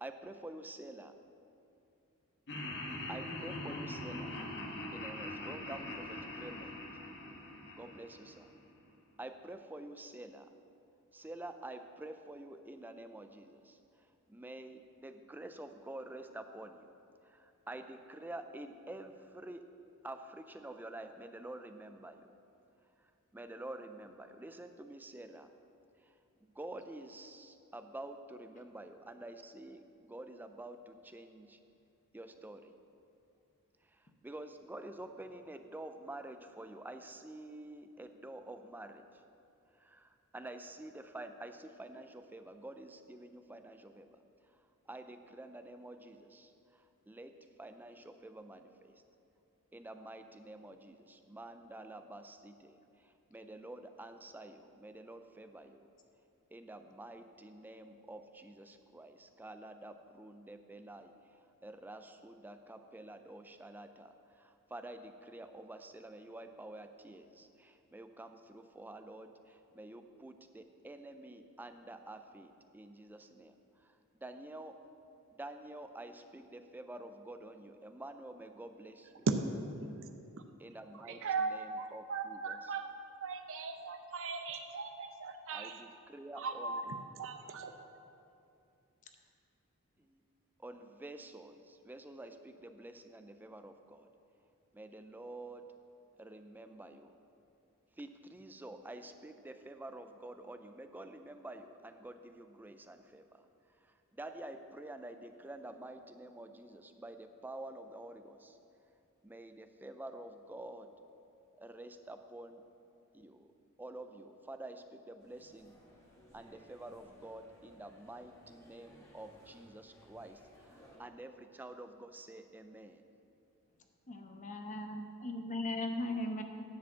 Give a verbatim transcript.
I pray for you, Selah. I pray for you, Selah. In our health. Welcome, Prophet Clement. God bless you, sir. I pray for you, Selah. Selah, I pray for you in the name of Jesus. May the grace of God rest upon you. I declare in every affliction of your life, may the Lord remember you. May the Lord remember you. Listen to me, Sarah. God is about to remember you, and I see God is about to change your story. Because God is opening a door of marriage for you. I see a door of marriage. And I see the fin- I see financial favor. God is giving you financial favor. I declare in the name of Jesus, let financial favor manifest. In the mighty name of Jesus. Mandala Bastite. May the Lord answer you. May the Lord favor you. In the mighty name of Jesus Christ. Kalada Brunde Belai. Rasuda Kapela Do Shalata. Father, I declare over Stella, may you wipe away her tears. May you come through for her, Lord. May you put the enemy under her feet. In Jesus' name. Daniel, Daniel, I speak the favor of God on you. Emmanuel, may God bless you. In the mighty name of Jesus. I declare on, on vessels, vessels I speak the blessing and the favor of God. May the Lord remember you. Fitrizo, I speak the favor of God on you. May God remember you and God give you grace and favor. Daddy, I pray and I declare in the mighty name of Jesus, by the power of the Holy Ghost, may the favor of God rest upon you, all of you. Father, I speak the blessing and the favor of God in the mighty name of Jesus Christ. And every child of God say amen. Amen. Amen. Amen.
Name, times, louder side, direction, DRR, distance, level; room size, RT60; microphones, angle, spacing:
voice 1, 0.0-1.1 3.1-4.4 4.9-6.9 7.8-8.5 9.2-10.5 11.1-16.9 17.2-19.7 20.0-22.3 23.0-25.5 26.0-26.1 26.4-31.6 32.1-32.8 33.8-39.2 39.8-44.2 44.9-49.0 49.7-55.9 56.5-61.1 61.6-74.8 75.3-79.3 80.6-82.7 85.5-86.8 90.0-90.2 90.6-94.1 94.7-95.7 96.2-97.2 98.0-103.5 103.8-108.6 109.2-110.9 111.6-112.7 113.1-113.5 113.8-115.8 116.3-123.0, right 1 dB, 10° right, 8 dB, 0.3 m, -49 dB
Laughter, 2.5-8.7, left 1 dB, 55° left, 1.3 m, -43 dB
voice 2, 81.1-82.9 83.2-85.8 86.4-87.7, right 5 dB, 65° right, 6 dB, 0.6 m, -39 dB
sound 1, 115.2-121.0, equal, 15° left, 1.5 m, -61 dB
voice 3, 124.1-126.4, left 1 dB, 35° left, 4 dB, 0.8 m, -38 dB
10.0 x 5.0 x 7.5 m, 2.7 s
head